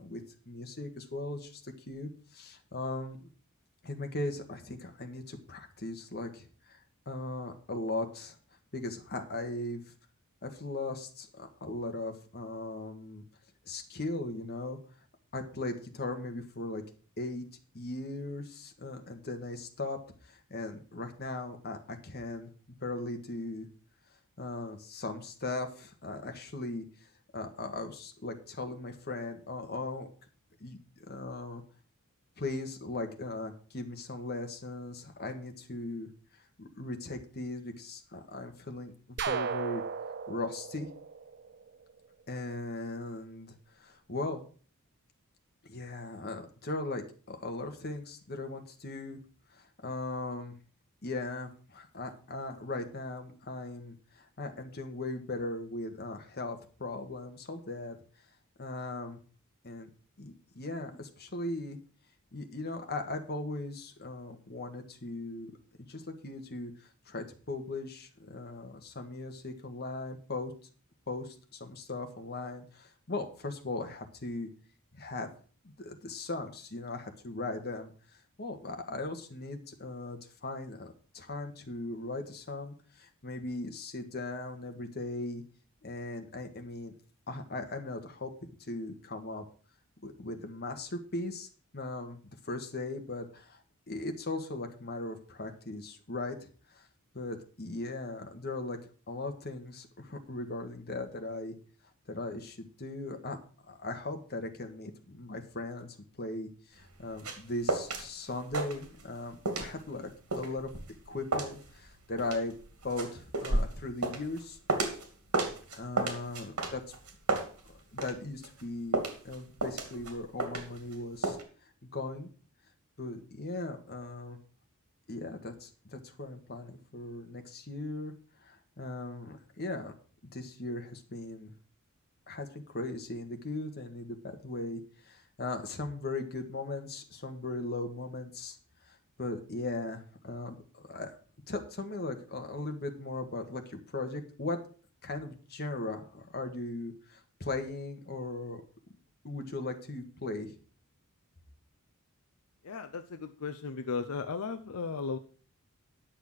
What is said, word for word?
with music as well. It's just a cue. Um, in my case, I think I need to practice like uh, a lot because I, I've I've lost a a lot of um, skill. You know, I played guitar maybe for like eight years, uh, and then I stopped. And right now, I, I can barely do uh, some stuff. Uh, actually, uh, I I was like telling my friend, "Oh, oh y- uh, please, like, uh, give me some lessons. I need to retake these because I- I'm feeling very, very rusty." And well, yeah, uh, there are like a, a lot of things that I want to do. Um, yeah, I, uh, right now I'm I, I'm doing way better with uh, health problems, all that. Um, and y- yeah, especially you, you know I, I've always uh, wanted to just like you to try to publish uh, some music online, post post some stuff online. Well, first of all, I have to have the, the songs. You know, I have to write them. Well, I I also need uh, to find uh, time to write a song. Maybe sit down every day, and I, I mean, I, I- I'm not hoping to come up with, with a masterpiece um, the first day, but i- it's also like a matter of practice, right? But yeah, there are like a lot of things regarding that that I that I should do. I, I hope that I can meet my friends and play um, this Sunday. Um, I have like a lot of equipment that I bought uh, through the years. Uh, that's that used to be uh, basically where all my money was going. But yeah, uh, yeah, that's that's what I'm planning for next year. Um, yeah, this year has been has been crazy in the good and in the bad way. Uh, some very good moments, some very low moments, but yeah. Um, I, tell tell me like a, a little bit more about like your project. What kind of genre are you playing, or would you like to play? Yeah, that's a good question because I, I love uh, a lot.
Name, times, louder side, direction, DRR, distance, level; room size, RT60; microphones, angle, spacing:
voice 1, 0.0-3.3 3.8-6.8 7.0-8.4 8.7-9.8 10.4-13.2 13.6-14.8 15.3-16.8 17.2-17.5 17.7-22.5 22.8-23.7 24.4-30.1 30.6-31.6 32.4-36.1 36.6-39.8 40.3-40.9 42.3-44.4 45.7-49.2 49.5-50.5 51.0-58.0 58.6-59.2 59.6-59.9 60.2-61.8 62.3-65.6 65.9-70.5 71.1-74.5 74.9-75.3 75.8-77.9 78.4-85.4 85.8-86.9 87.3-89.4 90.0-91.5 91.7-92.2 92.4-93.6 93.9-96.9 97.1-98.8 99.1-101.5 102.1-103.4 103.7-110.7 111.1-112.5 112.8-114.6 115.7-116.8 117.9-119.0 119.2-121.4 121.8-122.3 123.0-124.4 125.1-128.1 128.4-129.9 130.3-131.5 132.3-138.6 138.9-141.2 141.5-144.6 145.0-148.6 149.2-150.6, left 2 dB, 45° left, 5 dB, 1.7 m, -38 dB
sound 1, 39.2-42.0, right 6 dB, 45° right, 0.6 m, -36 dB
sound 2, 106.8-108.1 108.3-109.2 109.5-115.1 115.3-118.1 118.4-120.9 121.2-121.4, right 2 dB, 90° right, 2.5 m, -32 dB
voice 2, 152.6-155.2, left 5 dB, 75° left, 8 dB, 0.6 m, -36 dB
10.0 x 6.6 x 6.4 m, 0.40 s
head